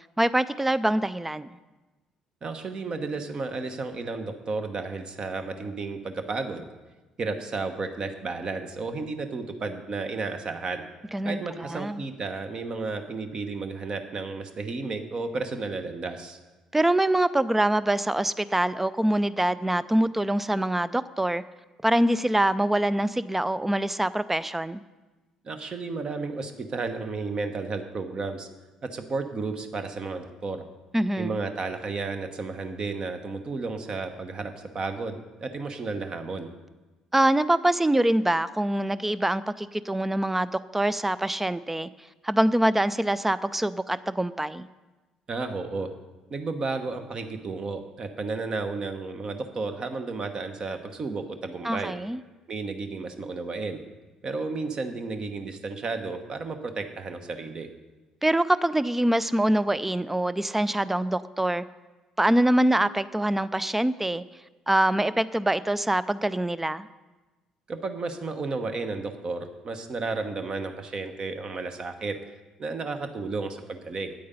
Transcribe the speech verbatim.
May partikular bang dahilan? Actually, madalas umaalis ang ilang doktor dahil sa matinding pagkapagod, hirap sa work-life balance o hindi natutupad na inaasahan. Kahit Gano'n mataas ang pala. kita, may mga pinipiling maghanap ng mas tahimik o personal na landas. Pero may mga programa ba sa ospital o komunidad na tumutulong sa mga doktor para hindi sila mawalan ng sigla o umalis sa propesyon? Actually, maraming ospital ang may mental health programs at support groups para sa mga doktor. May Mhm. mga talakayan at samahan din na tumutulong sa pagharap sa pagod at emosyonal na hamon. Ah, napapansin niyo rin ba kung nag-iiba ang pakikitungo ng mga doktor sa pasyente habang dumadaan sila sa pagsubok at tagumpay? Ah, oo. Nagbabago ang pakikitungo at panananaw ng mga doktor habang dumadaan sa pagsubok o tagumpay. Okay. May nagiging mas maunawain, pero minsan ding nagiging distansyado para maprotektahan ang sarili. Pero kapag nagiging mas maunawain o distansyado ang doktor, paano naman naapektuhan ng pasyente? Ah, may epekto ba ito sa paggaling nila? Kapag mas maunawain ang doktor, mas nararamdaman ng pasyente ang malasakit na nakakatulong sa paggaling.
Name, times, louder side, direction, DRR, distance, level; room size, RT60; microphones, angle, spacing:
voice 1, 0.2-1.6 11.1-12.0 16.7-21.4 21.8-24.8 30.9-31.4 37.1-41.9 42.2-44.7 51.6-52.2 58.2-61.7 62.2-64.2 64.7-66.9, right 1 dB, 10° right, 16 dB, 0.4 m, -24 dB
voice 2, 2.4-6.7 7.2-10.8 11.2-16.4 25.4-28.5 28.8-30.6 31.2-36.5 45.3-45.9 46.3-51.9 52.5-53.8 54.2-57.7 67.7-72.2 72.6-74.1, right 3 dB, 40° right, 8 dB, 1.0 m, -32 dB
9.3 x 8.4 x 5.5 m, 1.2 s
figure-of-eight pair, 50°, 2 cm